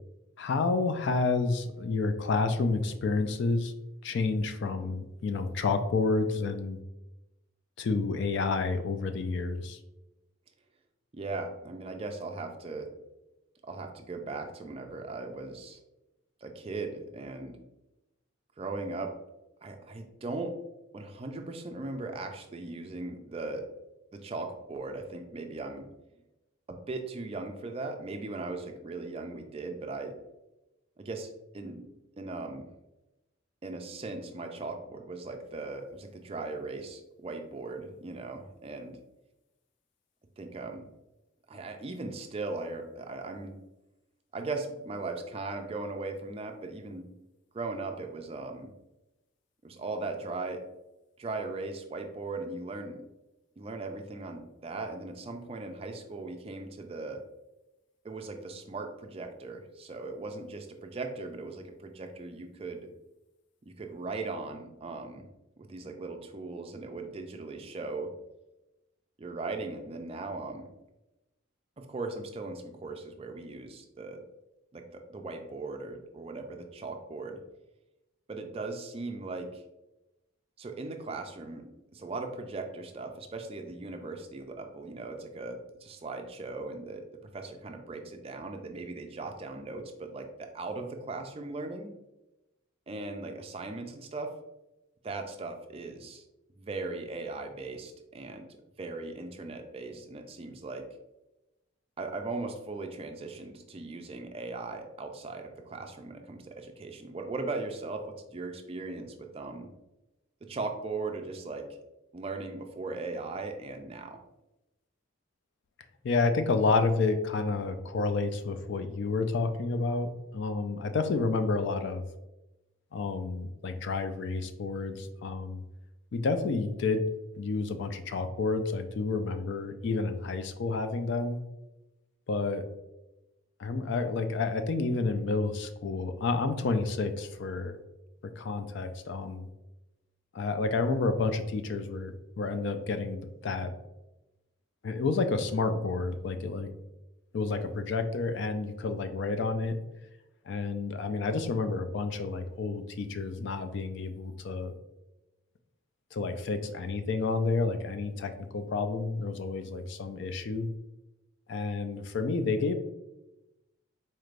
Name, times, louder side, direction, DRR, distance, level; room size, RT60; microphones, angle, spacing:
voice 1, 0.4-3.7 4.0-6.8 7.8-9.8 116.0-122.1 122.9-125.6 126.1-127.1 127.4-131.4 132.3-132.6 133.6-137.8 138.4-139.5 140.3-143.7 144.8-146.7 147.3-149.8 150.5-154.7 156.1-160.7 161.5-162.7, left 3 dB, 55° left, 9 dB, 0.3 m, -30 dB
voice 2, 11.1-12.9 13.6-15.8 16.4-17.6 18.6-19.2 19.6-20.6 20.9-23.7 24.1-25.9 26.7-30.2 31.0-31.3 31.5-31.9 32.2-32.7 33.6-39.0 40.4-40.9 41.5-43.6 44.3-47.1 47.5-48.7 49.6-50.6 51.2-53.0 53.6-57.2 58.0-62.9 63.6-65.2 65.6-68.1 69.2-70.7 71.8-74.2 74.7-77.4 78.3-79.6 80.6-81.7 81.9-87.1 87.3-91.9 92.9-94.3 95.0-96.2 96.6-98.5 98.8-100.9 102.0-109.7 110.4-111.8 112.1-114.2, right 3 dB, 30° right, 4 dB, 0.3 m, -38 dB
4.3 x 3.2 x 2.4 m, 0.97 s
head